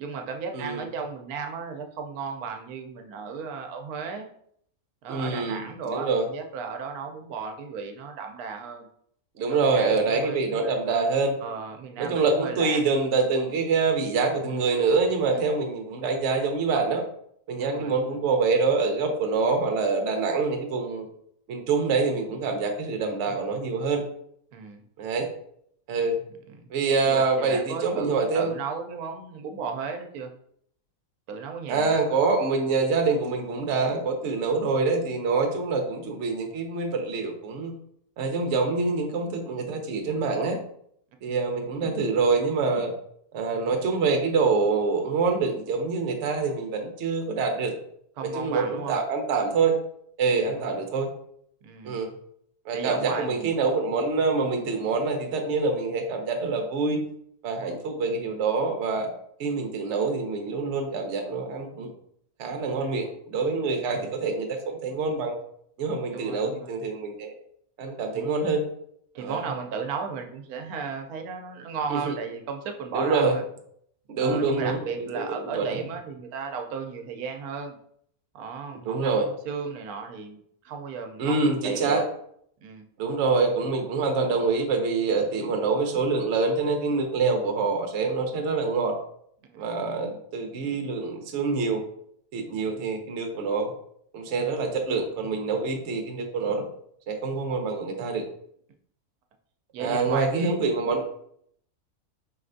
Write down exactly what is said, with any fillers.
Nhưng mà cảm giác ăn ở Ừm. trong miền Nam á thì nó không ngon bằng như mình ở, ơ, ở Huế, đó, ở Đà Ừm, Nẵng đồ đúng á, rồi. cảm giác là ở đó nấu bún bò cái vị nó đậm đà hơn. Đúng Còn rồi, ở đấy cái vị nó đậm đà hơn. ờ, miền Nói Nam chung mình là cũng cũng hơi lạ. tùy từng t từng cái, a, vị giác của từng người nữa, nhưng mà theo mình thì cũng đánh giá giống như bạn đó. Mình Đúng ăn cái rồi. món bún bò Huế đó ở gốc của nó hoặc là ở Đà Nẵng, những cái vùng miền Trung đấy thì mình cũng cảm giác cái sự đậm đà của nó nhiều hơn. Ừm. Đấy, ừ, Ừm, vì, vậy à, vậy vậy bạn thì có cho mình hỏi thử tự thêm nấu cái món bún bò Huế đó chưa? Tự nấu ở nhà chưa? À, có, mình, à gia đình của mình cũng đã có tự nấu rồi đấy, thì nói chung là cũng chuẩn bị những cái nguyên vật liệu cũng, à, giống giống như những công thức mà người ta chỉ trên mạng á, thì, à, mình cũng đã thử rồi. Nhưng mà, à, nói chung về cái độ ngon được giống như người ta thì mình vẫn chưa có đạt được, nói Không ngon chung nó bằng, cũng đúng hông? tạm ăn tạm thôi, ừ, ăn tạm được thôi. Ừm, Ừm, và vậy cảm ở giác của ngoài mình khi nấu một món, a, mà mình tự món này thì tất nhiên là mình sẽ cảm giác rất là vui và hạnh phúc về cái điều đó. Và khi mình tự nấu thì mình luôn luôn cảm giác nó ăn cũng khá là ngon miệng. Đối với người khác thì có thể người ta không thấy ngon bằng, nhưng mà mình Đúng tự rồi, nấu đúng thì rồi. thường thường mình sẽ ăn cảm thấy ngon hơn, Thì món đó. nào mình tự nấu thì mình cũng sẽ, ha, thấy nó nó nó ngon hơn, tại vì công sức mình bỏ Đúng ra rồi, mà. đúng, Ờ, nhưng đúng, mà đặc đúng, biệt là công thức ở mình ở bỏ ra. tiệm á thì người ta đầu tư nhiều thời gian hơn, đó, họ Đúng ngâm rồi. xương này nọ thì không bao giờ mình ngon Ừm, bằng chính tiệm xác. được. Ừm. Đúng rồi, cũng mình cũng hoàn toàn đồng ý, bởi vì ở tiệm họ nấu với số lượng lớn cho nên cái nước lèo của họ sẽ nó sẽ rất là ngọt. Ừm. Và từ cái lượng xương nhiều, thịt nhiều thì cái nước của nó cũng sẽ rất là chất lượng, còn mình nấu ít thì cái nước của nó sẽ không có ngon bằng của người ta được. Vậy thì À, ngoài ngoài cái hương cái vị của món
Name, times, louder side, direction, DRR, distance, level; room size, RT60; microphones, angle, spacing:
voice 1, 0.0-4.3 5.0-8.9 9.5-10.8 11.4-12.8 15.3-15.4 17.5-18.2 24.5-24.8 26.5-26.7 27.1-30.3 31.3-32.0 48.2-49.0 50.3-50.7 51.6-52.0 52.7-53.5 57.6-57.8 62.8-63.1 63.8-64.1 66.1-66.8 68.1-68.4 69.1-73.4 74.2-77.8 78.3-82.0 82.6-82.8 89.5-89.6 99.7-100.5, right 5 dB, 85° right, 4 dB, 1.1 m, -35 dB
voice 2, 5.1-6.3 9.4-11.4 12.0-17.0 17.5-21.1 21.5-24.0 25.0-25.3 25.9-26.1 26.7-28.5 31.7-37.7 38.2-40.6 41.2-42.9 43.3-47.8 48.3-49.8 50.2-51.1 51.8-52.1 52.7-57.0 57.4-59.1 59.4-61.9 62.4-65.3 65.8-67.3 67.8-68.6 69.2-69.5 71.9-72.1 72.9-73.3 74.1-74.8 75.1-75.8 78.8-79.3 81.2-82.0 83.0-89.0 89.6-91.8 92.3-93.7 94.1-96.6 97.1-98.3 99.8-101.0, right 4 dB, 60° right, 4 dB, 0.9 m, -25 dB
4.7 x 3.2 x 2.6 m, 0.68 s
omnidirectional pair, 1.5 m